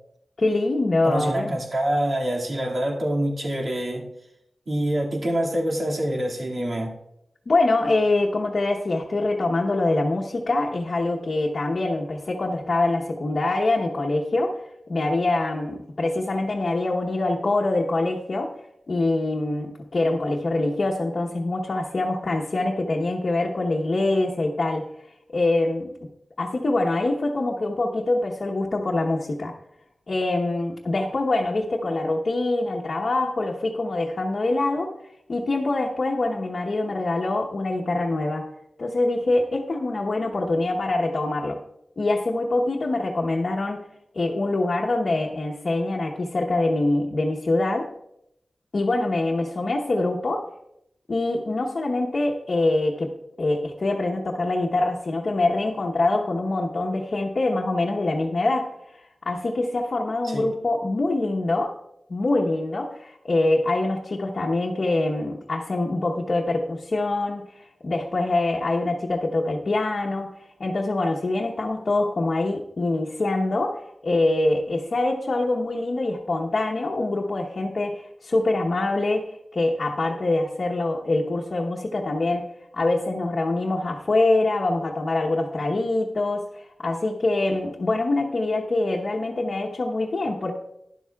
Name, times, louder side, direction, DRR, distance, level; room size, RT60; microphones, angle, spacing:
voice 1, 0.4-1.6 7.5-14.6 14.9-18.5 18.9-24.9 25.3-25.9 26.4-29.5 30.1-34.9 35.3-38.5 38.8-41.6 42.0-43.8 44.1-47.9 48.7-50.4 51.1-53.1 53.4-58.7 59.2-61.7 62.1-70.3 70.6-79.2 79.5-82.4 82.7-90.5, left 2 dB, 55° left, -3 dB, 1.0 m, -24 dB
voice 2, 1.0-4.0 4.7-6.9 60.2-60.5, right 1 dB, 55° right, -2 dB, 2.1 m, -26 dB
12.0 x 11.0 x 2.3 m, 0.79 s
wide cardioid pair, 105°, 0 cm